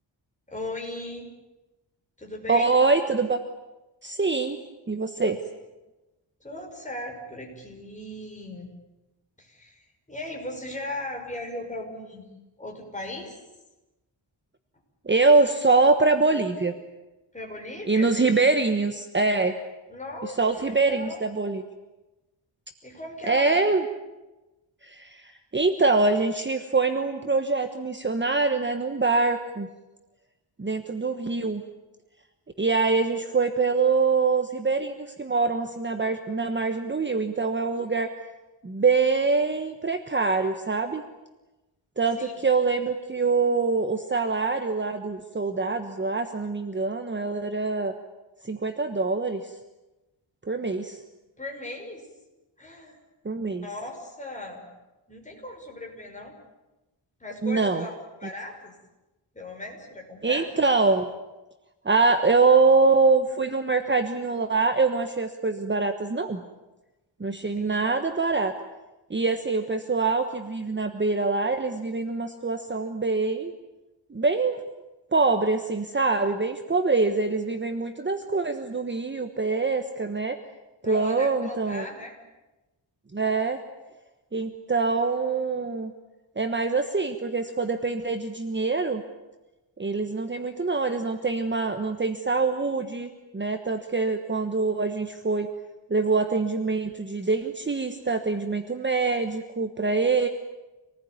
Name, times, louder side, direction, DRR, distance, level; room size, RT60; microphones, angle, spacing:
voice 1, 0.5-1.3 2.2-2.7 5.2-5.3 6.4-8.7 9.4-12.2 12.6-13.4 17.3-18.1 19.9-21.2 22.8-23.6 42.2-42.3 51.4-52.0 52.6-53.0 53.6-54.6 55.1-56.3 57.2-57.9 58.2-58.7 59.3-60.5 67.4-67.8 80.8-82.2, left 1 dB, 15° left, 1 dB, 5.8 m, -37 dB
voice 2, 2.5-3.4 4.0-4.6 4.9-5.4 15.0-16.7 17.9-19.6 20.2-21.6 23.3-23.9 24.8-29.7 30.6-31.6 32.6-38.1 38.6-41.0 42.0-47.9 48.5-49.4 50.5-51.0 53.2-53.7 57.4-57.8 60.2-61.1 61.8-66.4 67.2-68.5 69.1-73.5 74.1-74.6 75.1-80.4 80.8-81.8 83.1-83.6 84.3-85.9 86.4-89.0 89.8-95.5 95.9-100.3, right 3 dB, 25° right, 6 dB, 1.3 m, -24 dB
27.0 x 19.5 x 9.6 m, 1.1 s
wide cardioid pair, 145°, 46 cm